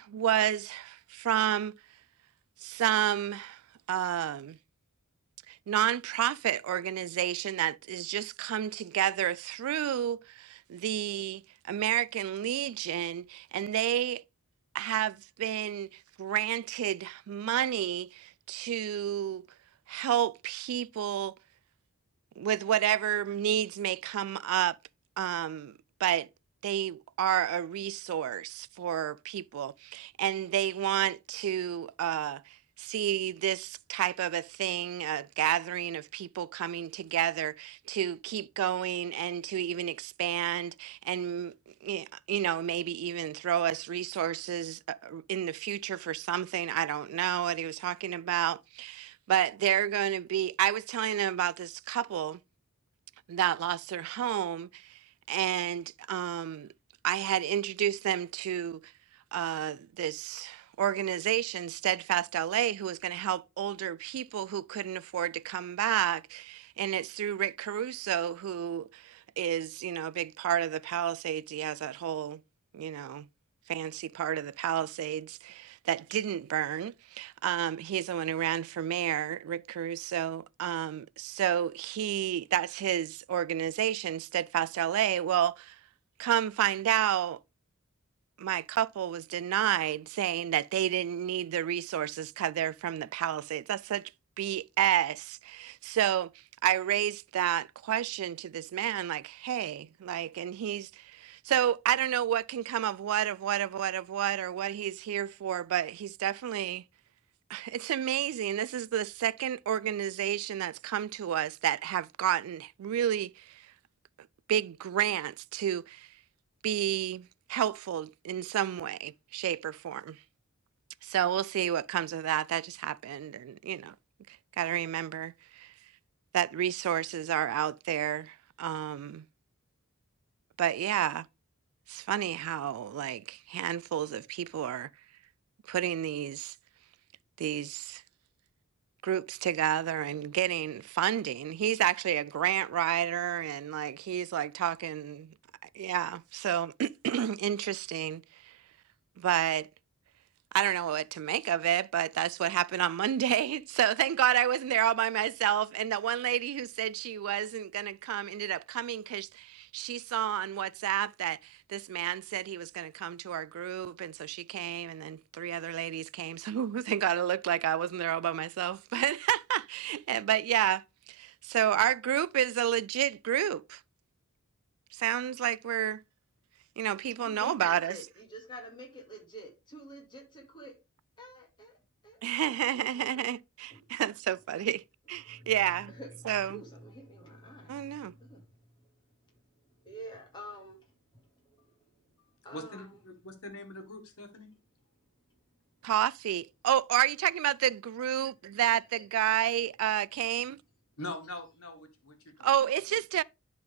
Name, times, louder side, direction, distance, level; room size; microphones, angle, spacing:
voice 1, 0.0-1.8 2.6-3.6 3.9-4.6 5.5-11.4 11.7-14.2 14.7-15.9 16.2-19.5 19.9-21.3 22.4-24.8 25.2-25.7 26.0-26.3 26.6-32.4 32.8-52.4 53.3-55.0 55.3-56.7 57.0-58.9 59.3-72.4 72.7-73.3 73.7-85.8 86.2-87.4 88.4-94.1 94.4-96.3 96.6-106.8 107.5-113.4 114.5-116.1 116.6-120.2 121.0-123.9 124.6-125.7 126.3-129.2 130.6-131.3 131.9-134.9 135.7-136.5 137.4-138.0 139.0-145.3 145.7-148.5 149.2-149.7 150.5-170.8 171.1-173.8 174.9-176.0 176.8-178.0 182.2-185.9 186.3-186.5 187.7-188.1 195.8-200.6 202.4-203.2, right 11 dB, 75° right, 0.3 m, -30 dB
voice 2, 177.2-180.8 181.2-181.8 182.0-182.6 182.9-183.3 183.7-184.0 185.2-193.0 194.5-194.7 195.0-195.5 195.8-195.9 199.5-199.6 199.8-200.1 202.4-202.5, right 1 dB, 20° left, 2.1 m, -50 dB
voice 3, 192.5-194.5 201.0-202.5, left 1 dB, 90° left, 1.7 m, -43 dB
10.5 x 4.0 x 3.4 m
head